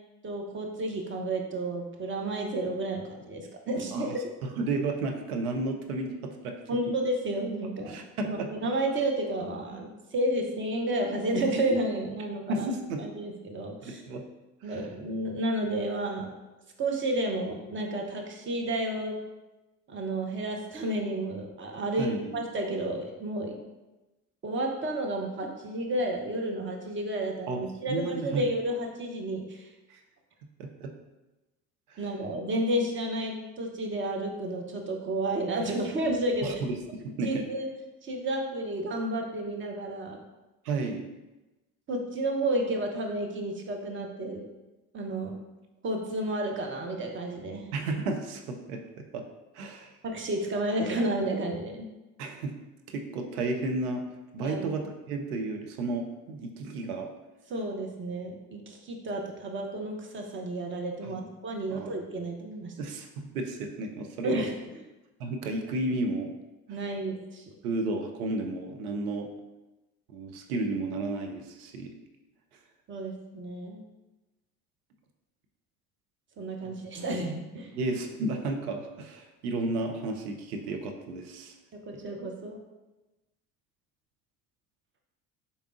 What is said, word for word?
と、交通費考えると、プラマイゼロぐらいの感じですかね。あ、それはなんか何のために働いてる本当ですよ。なんか、まあ、プラマイゼロっていうか、まあ、せいぜいせんえんぐらいは稼いだぐらいなのかなって感じですけど、な, なので、まあ、少しでも、なんかタクシー代をあの減らすためにもあ歩いてましたけど、もう終わったのがもうはちじぐらい、夜のはちじぐらいだったので、あ、知らない場所で夜はちじに、なんか全然知らない土地で歩くのちょっと怖いなと思いましたけど、そうです地ね。図、地図アプリ頑張って見ながら、はい。こっちの方行けば多分駅に近くなって、あの、交通もあるかな、みたいな感じで、それはタクシー捕まえないかな、みたいな感じで。結構大変な、バイトが大変というより、その行き来が、そうですね。行き来とあとタバコの臭さにやられて、もうあそこは二度と行けないと思いました。そうですよね。もうそれは、なんか行く意味も、ないですし。フードを運んでも、何のうんスキルにもならないですし、そうですね。そんな感じでしたね。いえ、そんななんか、いろんな話聞けてよかったです。こちらこそ。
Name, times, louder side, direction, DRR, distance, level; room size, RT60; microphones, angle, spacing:
voice 1, 0.2-4.2 6.7-8.0 8.3-12.7 13.0-14.0 14.6-16.3 16.8-19.1 19.9-23.6 24.4-29.7 32.0-36.6 37.2-37.7 38.0-40.2 41.9-44.5 44.9-45.4 45.8-47.7 50.0-51.9 54.4-54.7 57.5-62.7 64.2-64.8 66.7-67.5 72.9-73.8 76.4-77.7 81.8-82.6, right 1 dB, 25° right, 2 dB, 0.7 m, -31 dB
voice 2, 4.6-6.9 7.9-8.5 12.5-13.0 13.8-14.2 14.6-14.8 22.0-22.4 27.5-27.6 27.9-28.5 29.9-30.0 30.6-30.9 31.9-32.0 36.4-37.4 40.6-41.0 47.7-48.8 49.1-49.2 49.5-49.9 52.2-52.5 52.9-54.0 54.3-57.1 61.1-61.3 61.7-61.9 62.8-64.4 65.2-66.3 67.6-69.3 70.1-71.9 76.7-76.8 77.7-81.5, right 2 dB, 75° right, 3 dB, 0.6 m, -32 dB
4.1 x 3.4 x 2.5 m, 1.1 s
figure-of-eight pair, 60°, 44 cm